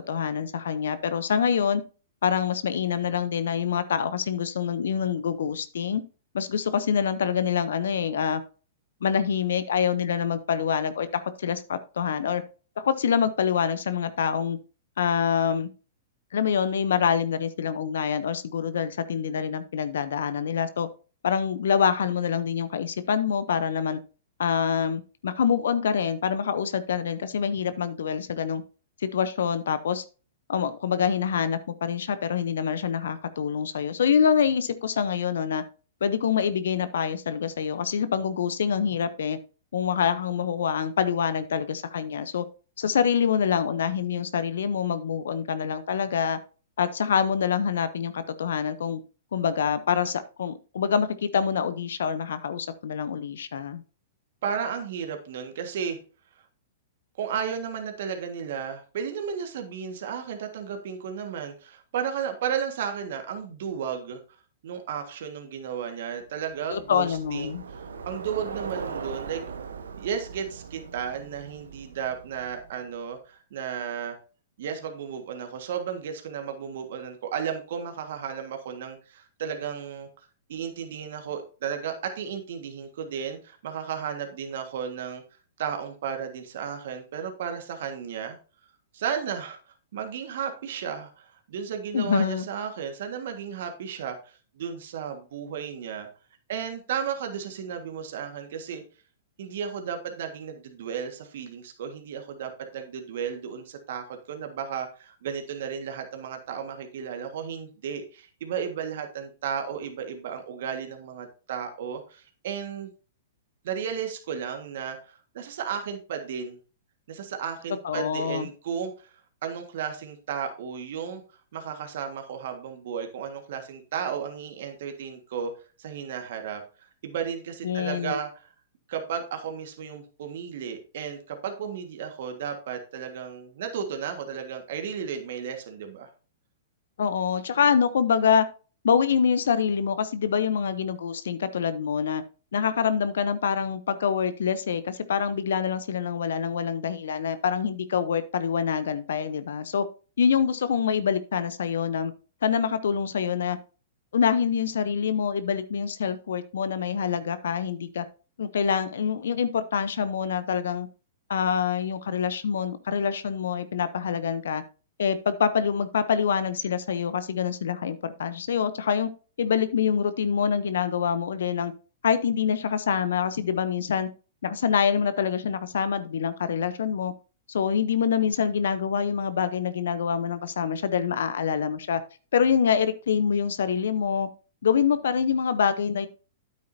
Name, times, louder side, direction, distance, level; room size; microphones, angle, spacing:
voice 1, 0.1-1.8 2.2-6.0 6.3-8.4 9.0-12.4 12.8-14.6 15.0-15.7 16.3-20.9 21.2-24.0 24.4-28.6 29.0-30.0 30.5-35.6 36.0-39.4 39.7-42.4 42.8-46.4 46.8-49.0 49.3-53.8 66.7-67.6 91.9-92.4 117.8-118.5 127.6-128.2 137.0-138.5 138.8-142.2 142.5-149.8 150.2-152.1 152.4-153.6 154.1-158.0 158.4-160.9 161.3-164.6 165.0-169.1 169.4-171.7 172.0-174.1 174.4-177.1 177.5-182.0 182.3-184.3 184.6-186.1, left 7 dB, 75° left, 0.7 m, -25 dB
voice 2, 54.4-56.0 57.2-64.2 64.6-69.4 69.9-74.2 74.6-80.1 80.5-85.2 85.6-88.4 88.9-89.6 89.9-96.1 96.5-98.8 99.4-112.9 113.6-116.6 117.1-119.1 119.4-121.2 121.5-125.5 125.8-128.5 128.9-136.1, right 7 dB, 65° right, 1.6 m, -34 dB
Bicycle, 66.4-72.9, right 5 dB, 85° right, 1.1 m, -39 dB
9.5 x 8.3 x 2.7 m
hypercardioid pair, 125°, 0 cm